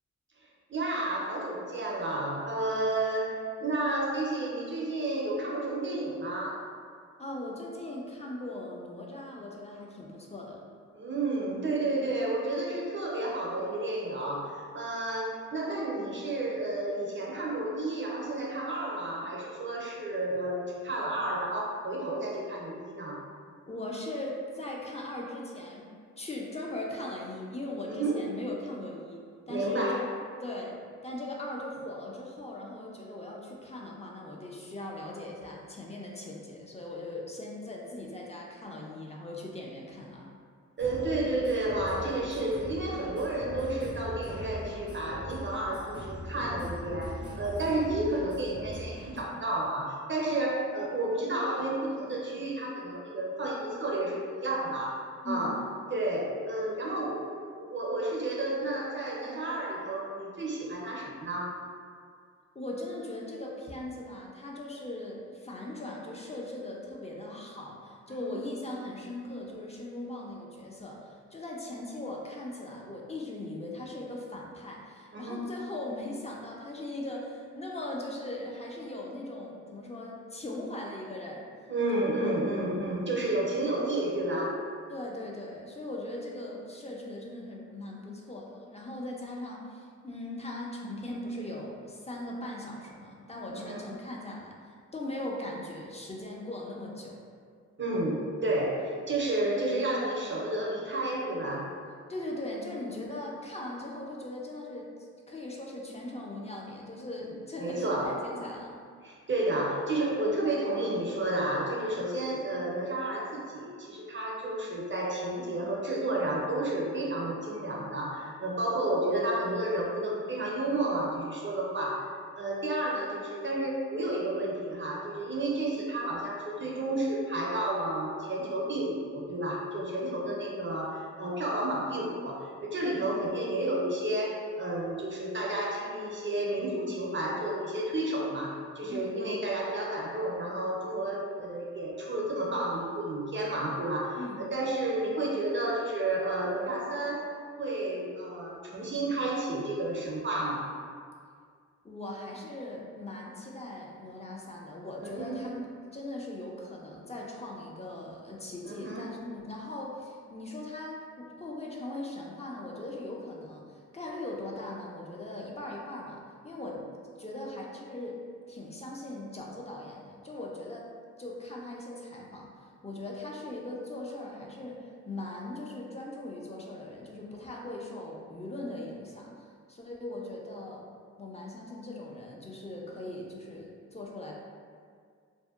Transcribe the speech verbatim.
呀，好久不见了。呃，那 Stacy，你最近有看过什么电影吗？啊，我最近看过《哪吒》，我觉得还挺不错的。嗯，对对对，我觉得是特别好的一个电影。呃，那那你是呃以前看过一，然后现在看二吗？还是说是呃只看了二，然后回头再去看的一呢？我是在看二之前去专门儿看了一，因为我之前没有看过一，但明白。是这对，但这个二就火了之后，然后我就觉得我要去看的话，那我得需要了解一下前面的情节，所以我就先在自己在家看了一，然后又去电影院看了二。呃，对对对，哇，这个是因为很多人都是到电影院去把一和二同时看了一遍，呃，但是一可能电影院现在已经找不到了啊，但是呃，我不知道，因为不同的区域它可能那个放映的策略是不一样的啊，嗯。对，呃，然后我我是觉得，那在哪吒二里头，你最喜欢它什么呢？我真的觉得这个片子吧，它就是反转就设置的特别的好。就我印象很深刻的就是申公豹那个角色，就在前期我看起来，我一直以为他是一个反派，然后嗯哼。最后我没想到他是一个那么就是还是有那种怎么说情怀的一个人。嗯嗯嗯嗯，就是有情有义，对吧？对对对，所以我觉得这个设置的真的是蛮不错的。然后再加上，嗯，它成片不是有三个半小时嘛，但我全程看下来都没有感觉时间过了那么久。嗯，对，就是就是让你舍不得离开，对吧？对对对，就是你觉得看完之后就觉得真的是可以说是全程无尿点，就是真的是太没错。精彩了。对的，就是我特别同意你说的啊，就是首先，呃，哪吒二自己其实它就是在情节和制作上都是非常的精良的，呃，包括我觉得它很多的人物都是非常幽默啊，就是说的话。呃，第二呢，就是但是我有一个问题哈，就是因为这次它好像是最终是排到了全球第五，对吧？就全球的那个呃票房榜第五，呃这里头肯定也有一些呃，就是大家基于一些民族情怀做的一些推手嘛。就是因为大家比较感动，然后中国呃也出了这么棒的一部影片嘛，对吧？呃，嗯。但是你会觉得就是呃哪吒三会呃重新开启这个神话吗？我还是蛮期待哪吒三的，我觉得他嗯真的是有可能再创一个呃奇迹。但嗯哼。是，嗯然后你说他会不会成为神话呢？我觉得是有可能，概率有多大呢？我觉得一半儿一半儿吧，因为我觉得还是挺相信饺子导演的，就我觉得就看他一些采访，我觉得他是一个做事儿还是蛮就是专注于做事儿的人，就是不太会受舆论的影响。所以我觉得我蛮相信这种人，就是可以就是做出来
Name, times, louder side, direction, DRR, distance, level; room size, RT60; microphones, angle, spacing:
voice 1, 0.7-6.7 10.9-23.2 27.8-28.3 29.5-30.1 40.8-55.6 55.9-61.6 68.2-68.4 75.1-75.5 81.7-84.7 93.5-93.9 97.8-101.8 107.6-108.3 109.0-147.3 147.6-150.7 155.0-155.4 158.6-159.1, right 1 dB, 40° right, -3 dB, 0.5 m, -31 dB
voice 2, 7.2-10.6 23.7-30.0 30.4-40.3 55.2-55.5 62.5-81.5 82.1-82.2 84.9-97.2 102.1-104.9 105.3-108.8 133.0-133.2 138.9-139.3 144.2-144.4 151.8-155.6 155.9-166.8 167.2-168.2 168.5-170.9 171.2-180.9 181.2-184.3, left 1 dB, 20° left, -2 dB, 0.5 m, -40 dB
sound 1, 40.8-49.2, equal, 85° left, 1.1 m, -41 dB
2.6 x 2.1 x 2.3 m, 2.1 s
cardioid pair, 40°, 30 cm